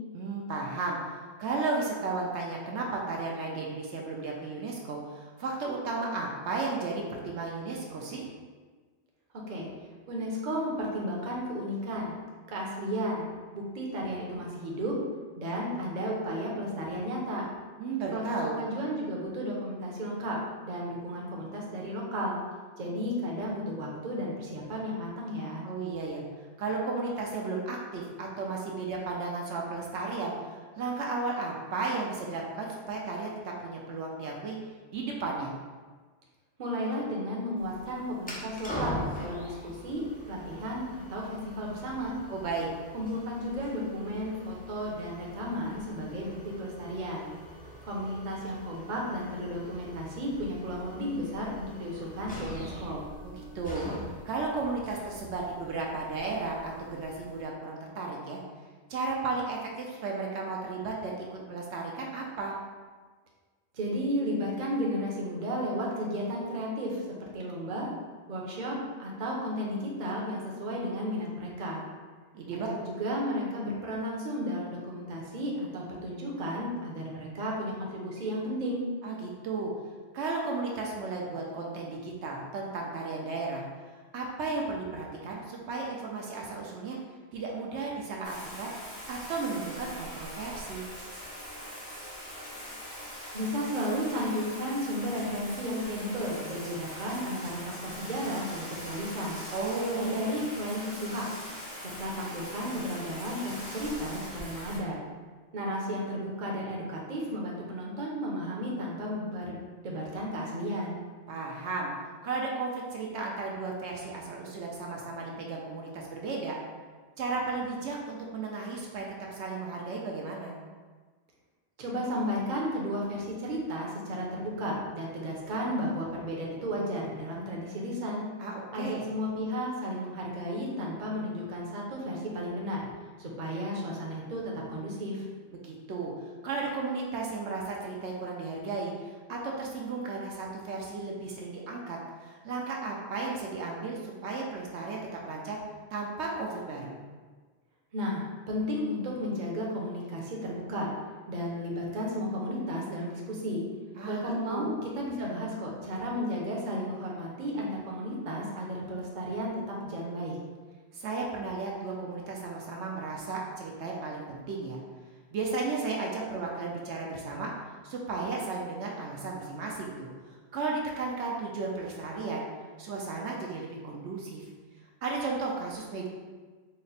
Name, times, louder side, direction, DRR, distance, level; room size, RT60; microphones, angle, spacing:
voice 1, 0.1-8.3 17.8-18.6 25.6-26.2 26.6-34.6 34.9-35.5 42.3-42.7 53.2-54.0 54.3-58.4 58.9-62.5 72.3-72.7 79.0-79.7 80.1-83.6 84.1-87.0 87.3-90.8 99.5-100.1 111.3-111.9 112.2-116.6 117.2-119.1 119.3-120.6 128.4-129.0 135.6-136.1 136.4-145.6 145.9-146.9 154.0-154.7 160.9-164.8 165.3-167.5 167.8-172.5 172.8-174.4 175.0-176.1, right 3 dB, 75° right, -1 dB, 0.9 m, -34 dB
voice 2, 9.3-9.7 10.1-12.1 12.5-13.3 13.5-15.0 15.4-17.5 18.1-20.4 20.6-22.4 22.8-25.6 36.6-42.2 42.9-47.3 47.8-53.0 63.7-67.9 68.3-71.8 72.5-78.9 93.3-99.4 100.0-101.3 101.8-105.0 105.5-109.6 109.8-111.0 121.8-128.3 128.7-132.9 133.2-135.2 147.9-150.9 151.3-153.6 154.0-160.4, equal, 45° right, -3 dB, 0.8 m, -33 dB
sound 1, 37.6-57.4, equal, 15° left, 0.4 m, -44 dB
Bathtub (filling or washing), 88.2-104.8, equal, 80° left, 2.0 m, -42 dB
4.2 x 2.1 x 3.9 m, 1.4 s
omnidirectional pair, 1.2 m